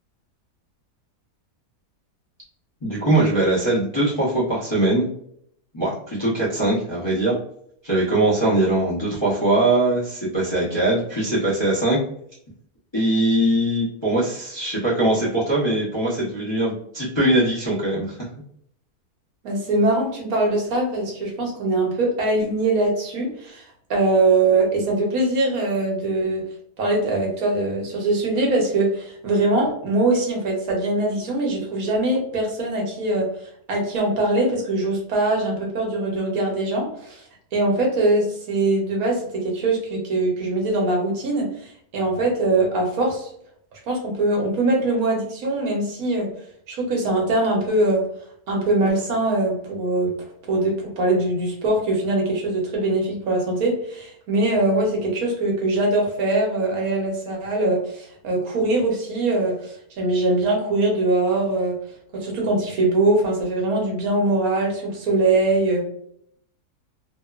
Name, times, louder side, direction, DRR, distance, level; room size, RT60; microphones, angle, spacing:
voice 1, 2.8-5.0 5.7-7.4 7.8-12.0 12.9-18.1, right 1 dB, 30° left, -9 dB, 0.5 m, -21 dB
voice 2, 19.4-23.6 23.9-26.4 26.8-33.3 33.7-37.2 37.5-43.3 43.9-46.3 46.7-48.1 48.5-50.2 50.5-61.8 62.1-65.9, right 2 dB, 70° right, 0 dB, 1.1 m, -22 dB
2.8 x 2.2 x 2.2 m, 0.68 s
omnidirectional pair, 1.7 m